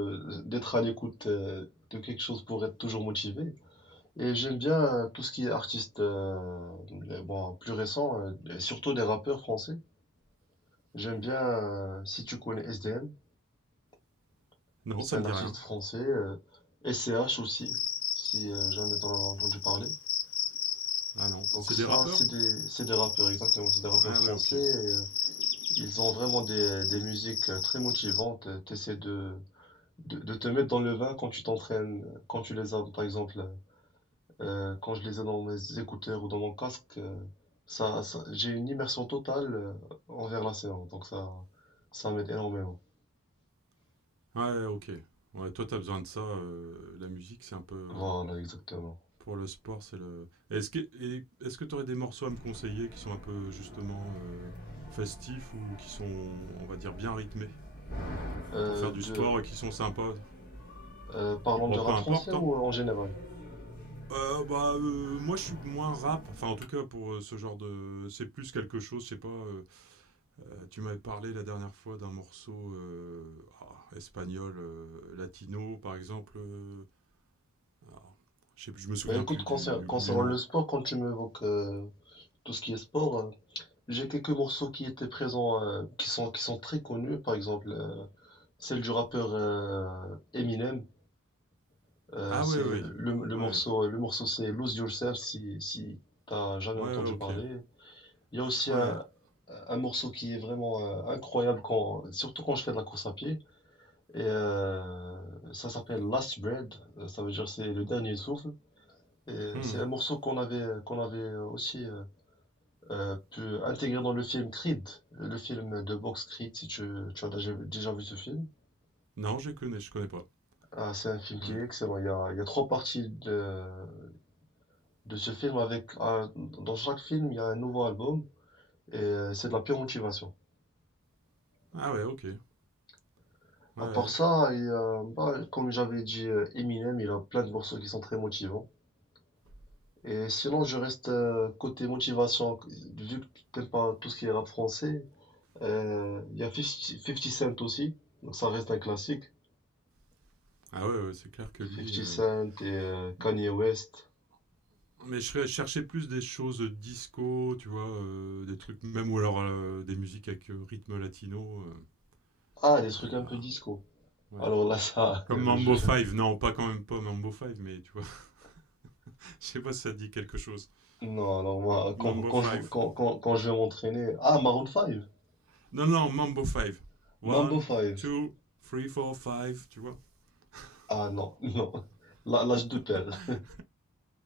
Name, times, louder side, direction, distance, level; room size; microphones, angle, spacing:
voice 1, 0.0-3.5 3.8-9.8 10.9-13.1 15.1-16.4 16.8-17.8 18.2-19.9 21.5-25.1 25.8-29.7 30.0-33.6 34.4-37.3 37.7-39.8 40.1-41.4 41.9-42.7 47.9-48.9 58.5-59.3 61.1-63.1 79.0-90.9 92.1-96.0 96.3-97.9 98.3-99.0 99.5-103.4 104.1-108.5 109.3-112.0 112.9-118.5 120.7-124.1 125.0-128.2 128.9-130.3 133.8-138.6 140.0-143.2 143.5-145.0 145.6-147.9 148.2-149.2 151.7-154.0 162.6-163.8 164.4-165.8 171.0-175.1 177.2-178.0 180.9-183.4, left 1 dB, 20° left, 0.9 m, -32 dB
voice 2, 14.9-15.6 21.1-22.2 24.0-24.6 44.3-45.0 45.3-48.1 49.3-54.5 54.9-57.5 58.7-60.3 61.7-62.4 64.1-70.0 70.5-76.8 77.8-78.1 78.6-80.3 92.3-92.9 93.3-93.6 96.7-97.4 98.7-99.0 109.5-109.8 119.2-120.2 121.4-121.6 131.7-132.4 133.8-134.1 150.7-152.2 153.2-153.3 155.0-161.8 163.3-163.4 164.3-164.5 165.3-168.5 169.2-170.7 172.0-172.6 175.7-176.8 177.2-177.6 178.0-178.3 178.6-180.0 180.5-180.9 183.1-183.6, right 3 dB, 65° right, 0.5 m, -35 dB
Cricket, 17.6-28.2, left 9 dB, 60° left, 0.5 m, -30 dB
sound 1, 52.3-66.6, equal, 40° left, 1.1 m, -45 dB
2.2 x 2.0 x 3.1 m
head